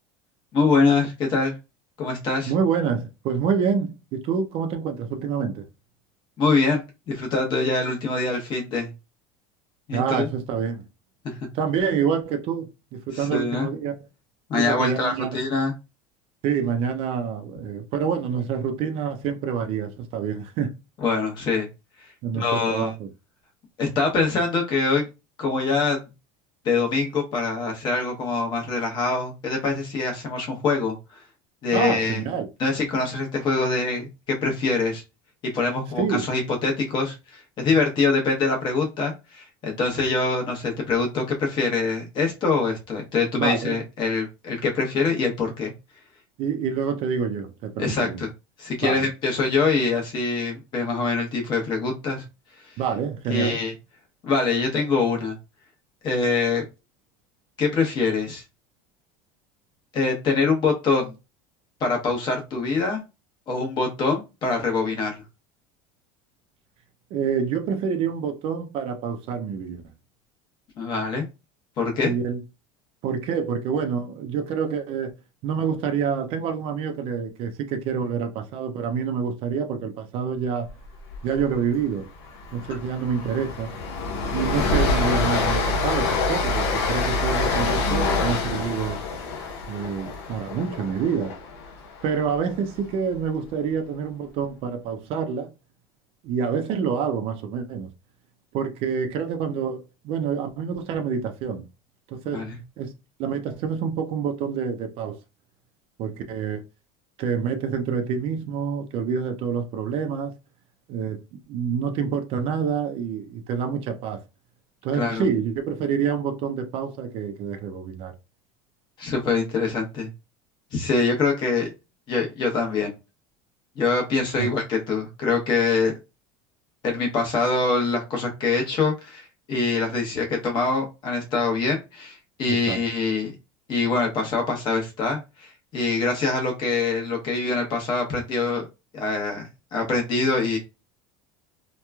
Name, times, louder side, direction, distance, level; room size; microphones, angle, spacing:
voice 1, 0.5-1.6 2.0-2.5 6.4-8.9 9.9-10.3 11.2-11.4 13.1-13.7 14.5-15.7 21.0-21.7 22.3-22.9 23.8-25.1 25.4-26.0 26.6-31.0 31.6-32.2 32.6-35.0 35.5-45.7 47.8-48.3 48.6-52.2 53.3-53.7 54.2-55.4 56.0-56.6 57.6-58.4 59.9-61.1 61.8-63.0 63.5-65.2 70.8-71.3 71.8-72.1 102.3-102.6 115.0-115.3 119.0-120.1 120.7-121.7 122.1-122.9 123.8-125.9 126.8-133.3 133.7-138.6 138.9-139.4 139.7-140.6, left 4 dB, 35° left, 0.9 m, -24 dB
voice 2, 2.5-5.6 9.9-10.8 11.5-14.0 14.6-15.4 16.4-20.7 22.2-23.1 31.7-32.5 36.0-36.3 43.4-43.8 46.4-48.2 48.8-49.1 52.8-53.6 67.1-69.8 72.0-72.4 73.0-75.1 75.4-80.7 81.2-82.1 82.5-83.8 84.3-89.0 89.7-91.4 92.0-95.5 96.2-97.9 98.5-101.6 102.1-102.5 102.8-102.9 103.2-105.2 106.0-106.6 107.2-110.3 110.9-114.2 114.8-118.1 124.4-124.6 132.5-132.8, right 6 dB, 45° right, 0.4 m, -27 dB
Train, 81.1-81.4 81.7-81.8 82.2-92.4, left 3 dB, 90° left, 0.8 m, -26 dB
2.9 x 2.2 x 2.3 m
cardioid pair, 150°, 14 cm